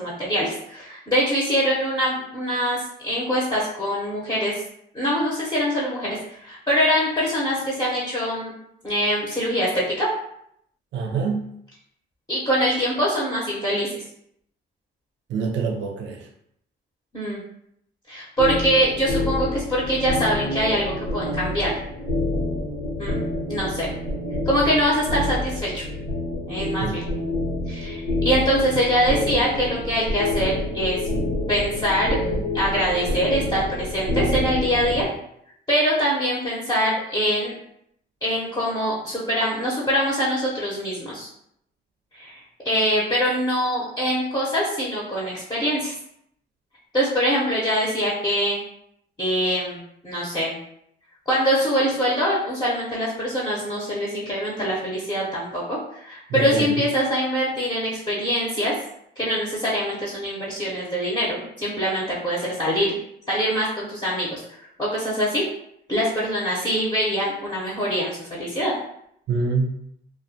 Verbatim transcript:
materiales. De hecho, hicieron una, unas encuestas con mujeres, no, no sé si eran solo mujeres, pero eran personas que se han hecho eh, cirugía estética y con el tiempo son más infelices. No te lo puedo creer. Mm. Porque yo supongo que es porque ya saben que hay algo que pueden cambiar. Mm, no sé. Como que no vas a estar satisfecho. Es más bien. Y entonces ella decía que lo que hay que hacer es pensar, agradecer, estar presentes en el día a día, pero también pensar en, en cómo superamos, nos superamos a nosotros mismos. Eh, pero no en cosas, sino con experiencias. Entonces, por ejemplo, ella decía que, eh, no sé, cuando sube el sueldo, usualmente a las personas no se les incrementa la felicidad tampoco, pero si empiezas a invertir en experiencias, que no necesariamente son inversiones de dinero, simplemente puede ser salir, salir más con tus amigos o cosas así, las personas sí veían una mejoría en su felicidad. Mm.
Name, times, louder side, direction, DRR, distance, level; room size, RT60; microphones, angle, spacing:
voice 1, 0.0-4.5 4.9-6.2 6.4-8.5 8.8-10.1 12.3-14.0 17.1-17.4 18.1-21.7 23.0-23.2 23.5-23.9 24.5-25.8 26.5-27.0 27.7-31.0 31.5-32.2 32.5-35.1 35.7-37.5 38.2-41.3 42.1-45.9 46.9-48.6 49.2-50.5 51.3-58.7 59.2-62.9 63.3-64.4 64.8-65.4 65.9-68.7, equal, 15° left, -6 dB, 0.7 m, -23 dB
voice 2, 10.9-11.5 15.3-16.3 26.8-26.9 56.3-56.7 69.3-69.7, right 4 dB, 65° right, 1 dB, 0.5 m, -25 dB
sound 1, 18.4-35.1, left 1 dB, 85° left, 0.9 m, -27 dB
2.2 x 2.2 x 2.7 m, 0.74 s
cardioid pair, 90°, 20 cm